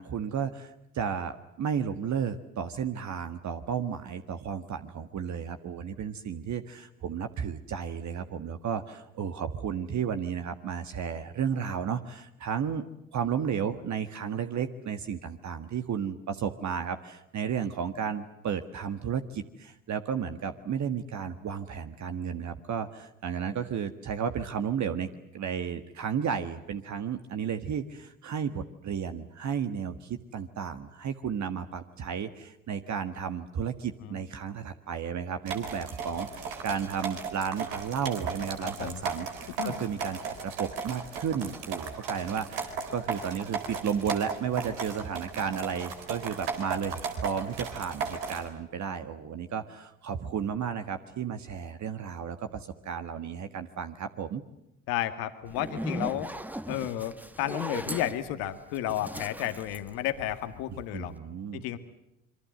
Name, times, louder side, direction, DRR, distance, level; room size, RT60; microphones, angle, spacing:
voice 1, 0.0-12.8 13.1-54.4 60.9-61.6, right 7 dB, 45° right, 8 dB, 1.6 m, -33 dB
sound 1, 35.5-48.5, right 5 dB, 75° right, 4.1 m, -36 dB
voice 2, 38.6-39.0 39.6-39.8 54.9-56.3 56.7-61.1 61.5-61.8, left 12 dB, 70° left, 9 dB, 1.9 m, -32 dB
Zipper (clothing), 55.5-60.7, right 1 dB, 5° right, 1.3 m, -38 dB
27.0 x 24.0 x 7.7 m, 0.85 s
hypercardioid pair, 55°, 38 cm